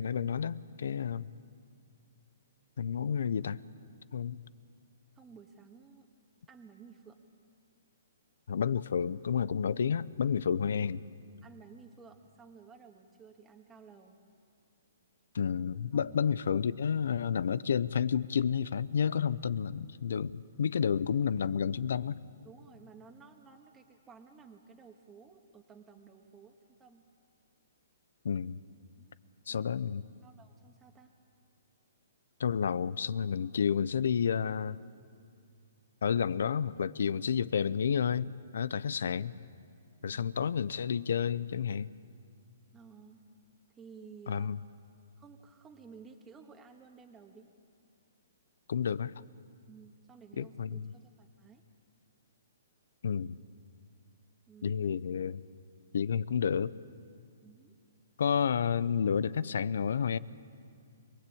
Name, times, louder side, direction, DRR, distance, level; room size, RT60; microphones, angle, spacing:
voice 1, 0.0-1.3 2.8-3.6 4.1-4.4 8.5-11.0 15.3-22.2 28.2-28.6 29.5-30.0 32.4-34.8 36.0-39.3 40.0-41.9 44.3-44.6 48.7-49.1 50.4-50.8 53.0-53.4 54.6-55.4 55.9-56.7 58.2-60.2, left 7 dB, 70° left, 19 dB, 0.7 m, -30 dB
voice 2, 5.1-6.1 6.5-7.2 11.4-14.2 15.9-16.1 22.4-26.5 26.8-27.0 28.9-29.1 29.5-29.7 30.2-31.1 40.0-40.3 42.7-43.2 43.7-44.5 45.2-47.5 49.7-51.6 54.5-54.9 57.4-57.7, right 5 dB, 15° right, 3 dB, 1.7 m, -54 dB
26.0 x 18.5 x 8.7 m, 2.4 s
hypercardioid pair, 145°, 0 cm